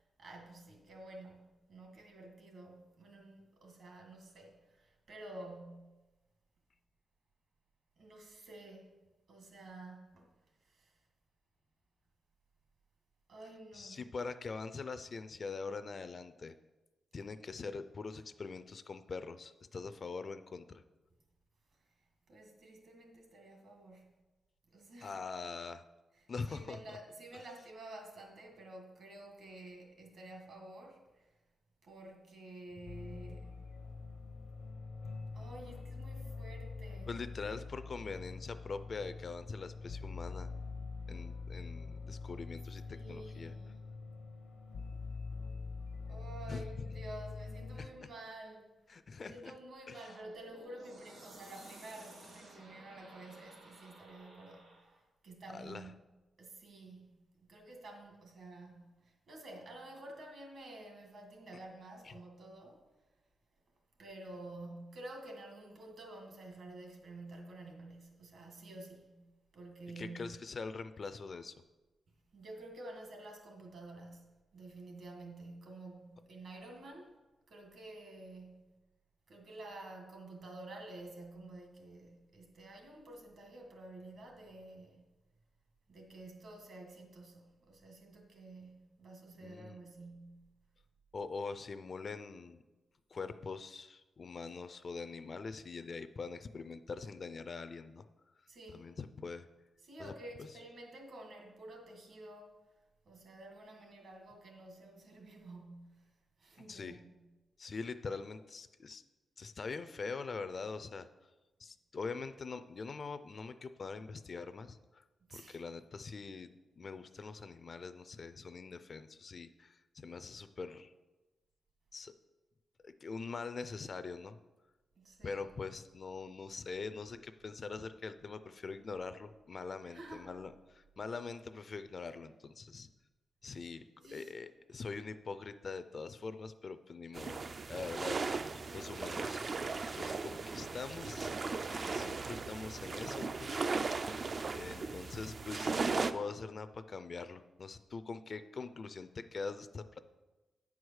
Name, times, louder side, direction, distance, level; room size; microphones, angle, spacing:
voice 1, 0.2-1.4 1.7-6.0 8.0-8.9 9.3-10.3 10.7-10.9 13.3-14.0 22.3-24.1 24.7-25.2 26.5-31.3 31.8-33.6 35.3-37.1 42.9-43.7 46.1-48.7 49.2-54.9 55.2-55.9 56.4-62.8 64.0-70.2 72.1-77.1 77.5-78.6 79.3-85.0 85.9-90.5 98.5-98.9 99.8-102.5 103.1-106.1 106.4-107.2 115.2-115.6 125.0-125.4 129.8-130.3 134.0-134.3 144.5-144.9, right 2 dB, 60° right, 1.7 m, -51 dB
voice 2, 13.7-16.5 17.1-20.8 25.0-25.8 26.3-26.8 37.1-40.5 41.1-43.5 46.5-46.9 47.8-48.1 48.9-49.5 49.9-50.1 55.5-55.9 62.0-62.1 70.0-71.6 89.4-89.8 91.1-92.6 93.1-98.0 98.7-99.5 100.0-100.1 100.4-100.5 106.7-107.0 107.6-109.0 109.4-111.1 111.6-115.0 115.3-120.9 121.9-122.1 122.8-124.4 125.2-132.9 133.4-133.8 134.1-138.5 138.7-139.4 139.9-141.4 141.7-143.6 144.5-150.0, left 4 dB, 40° left, 0.4 m, -43 dB
sound 1, 32.9-47.9, left 4 dB, 80° left, 0.7 m, -44 dB
sound 2, 49.9-55.0, right 2 dB, 85° right, 2.4 m, -55 dB
sound 3, 137.1-146.1, right 4 dB, 40° right, 0.3 m, -37 dB
8.9 x 4.7 x 6.3 m
wide cardioid pair, 140°, 0 cm